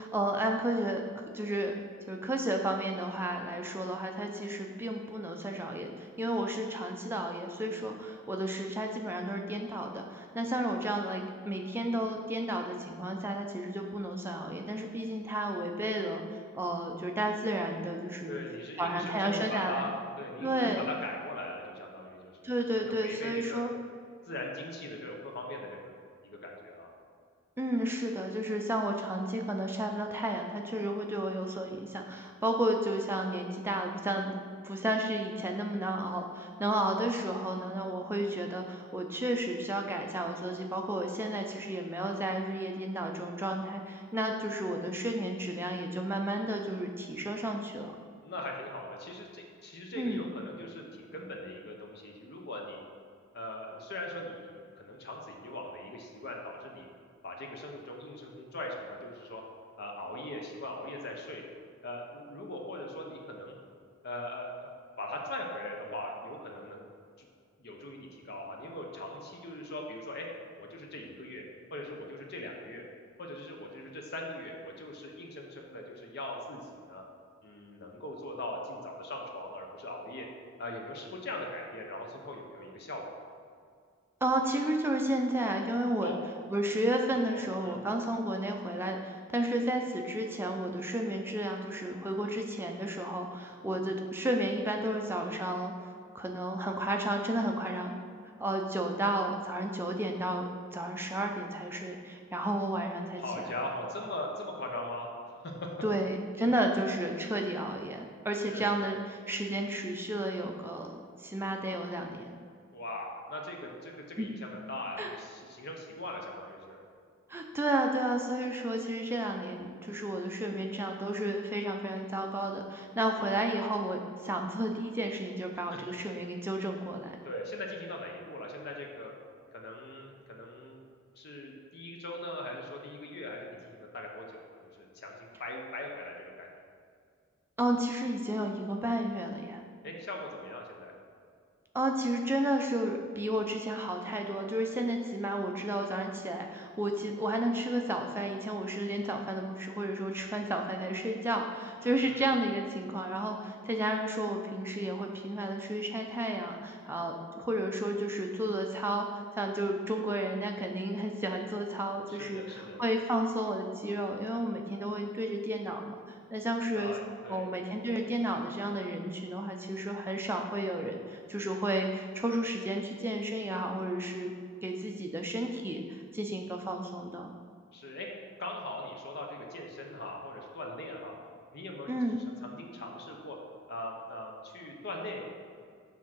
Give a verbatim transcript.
呃，按科学科就是就是科学方面的话来说的话，它其实并不能算是熬夜。因为我是长期的熬夜，所以说我的时差基本上都是颠倒的。那像我这样的每天都颠倒的情况下，它其实就不能算熬夜。但是毕竟它违背了，呃，就是大自然的就是对，你是早上太阳硬生生把它生下来对，你硬生把它对。改过来了，就相当于就是，对对对，就违所以说背这个自然精气的这种各方面的这个一个感觉哈。嗯，是的，就是像我长期可能晒不到太阳，它确实会对我有所影响。包括就像年纪大了，不像不像是以前那么能熬能熬的时候呢，那我会觉得我确实需要改一下我作息。包括我现在其实也没有在日夜颠倒这种状态，那就是我的睡眠质量也就慢慢地就是提升上去了。那还挺好的，其实这其实这个有可嗯。能就是挺根本的一个东西。如果你呃，虽然说你可能长此以往的一个习惯，导致你把这个生物钟硬生生拽成了就是说，呃，熬夜习惯熬夜再睡。呃，如如果或者说你可能，呃呃呃，把它拽回来的话，有可能能助有助于你提高哈。你有没有长期就是说，比如说，诶，我就是这一个月，或者是我就是这两个月，或者是我就是这三个月，我就是硬生生地就是要自己呢，嗯，能够做到尽早地上床，而不是熬夜。啊，有没有试过这样的改变，然后最后有没有一个效果？呃，其实就是现在，因为我哦。我十月份的时候我嗯。刚从国内回来，但是在此之前我的睡眠质量就是回国之前的时候，我的睡眠一般都是早上可能很夸张，真的很夸张，呃，九到早上九点到早上十二点才睡，然后我晚上才起来。好家伙，这么这么夸张吗？对，真的就是彻底熬夜，而且这样的时间持续了有个起码得有两年。哇，那这个这个这个影响很大呀，就形形成习惯了，相当于是。对啊对啊，所以说其实这两年就是我的睡眠质量都是非常非常糟糕的。那回来以后，我想做的第一件事情就是把我这个睡眠给纠正过来。对，现在进行到哪一步了？现在这个可能可能是第一个周呢？还是说第一个月？还是你进行了大概多久了？就是强行掰掰回来这个改变。嗯，其实已经有一个半月了耶。诶，效果怎么样现在？呃，其实真的是比我之前好太多，就是现在起码我知道我早上起来，我其我还能吃个早饭，以前我是连早饭都不吃，或者说吃完早饭才睡觉，就是这样的一个情况。然后再加上说我平时也会频繁地出去晒太阳，呃，或者说就是做做操，像就中国人那肯定很喜欢做操，就是是的是的。会放松我的肌肉，因为我每天都会对着电脑嘛。那像是，啊，呃，对。每天对着电脑的这样的人群的话，其实很少会有人就是会抽出时间去健身也好，或者是给自己的身体进行一个放松的。是，诶，刚好你说到这个健身哈，或者是锻炼哈，你有没有曾嗯。曾经尝试过，呃，呃，去锻炼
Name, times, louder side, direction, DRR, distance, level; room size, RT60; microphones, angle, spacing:
voice 1, 0.0-1.8 2.1-16.2 16.5-18.4 18.8-19.8 20.4-20.9 22.4-23.7 27.6-34.4 34.6-47.9 50.0-50.2 84.2-86.1 86.5-95.9 96.1-98.0 98.4-103.5 105.8-112.3 114.2-114.3 115.0-115.1 117.3-127.2 137.6-139.6 141.7-166.9 167.3-174.3 174.6-177.3 181.9-182.2, right 1 dB, 10° right, 2 dB, 0.5 m, -32 dB
voice 2, 18.3-23.6 24.3-25.9 26.2-26.9 48.2-52.8 53.3-56.9 57.2-59.4 59.8-61.4 61.8-63.5 64.0-64.7 65.0-66.8 67.2-67.3 67.6-70.3 70.6-71.4 71.7-72.8 73.2-77.0 77.4-80.3 80.6-83.3 86.0-86.2 87.3-87.7 103.2-105.1 105.4-105.5 108.5-108.7 112.7-116.8 123.2-123.5 125.7-125.8 127.2-129.1 129.5-130.8 131.2-136.5 139.8-140.9 151.8-152.2 162.1-162.8 166.7-167.5 177.7-178.1 178.4-181.1 181.5-181.9 182.4-183.4 183.7-185.2, left 1 dB, 55° left, 1 dB, 0.9 m, -40 dB
7.1 x 3.6 x 6.0 m, 2.1 s
head